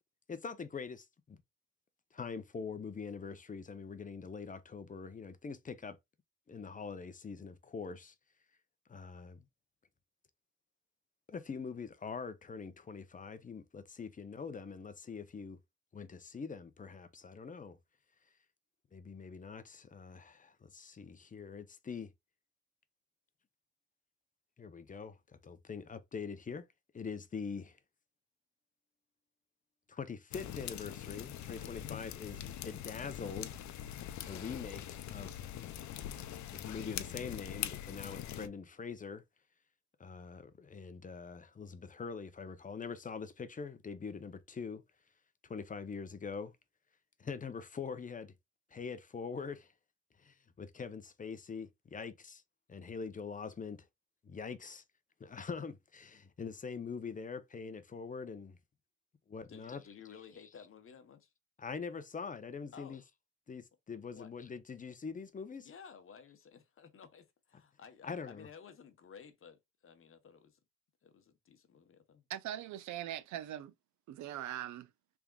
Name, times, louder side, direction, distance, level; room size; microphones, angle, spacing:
voice 1, 0.3-1.4 2.1-6.0 6.5-8.1 8.9-9.5 11.3-15.6 15.9-17.8 18.9-22.1 24.6-26.7 26.9-27.8 29.9-33.6 34.2-35.5 36.5-39.2 40.0-44.8 45.4-46.5 47.2-48.3 48.7-49.7 50.2-52.4 52.7-53.9 54.2-54.8 55.2-58.6 59.3-59.8 61.6-63.0 63.5-65.7 68.0-68.5, left 5 dB, 25° left, 0.6 m, -43 dB
sound 1, 30.3-38.5, left 11 dB, 70° left, 0.6 m, -43 dB
voice 2, 59.5-61.3 62.7-63.0 64.1-64.3 65.6-70.6 71.0-72.3, left 7 dB, 45° left, 1.0 m, -55 dB
voice 3, 72.3-73.7 74.1-74.9, right 12 dB, 70° right, 0.5 m, -41 dB
3.5 x 3.5 x 2.3 m
cardioid pair, 90°, 30 cm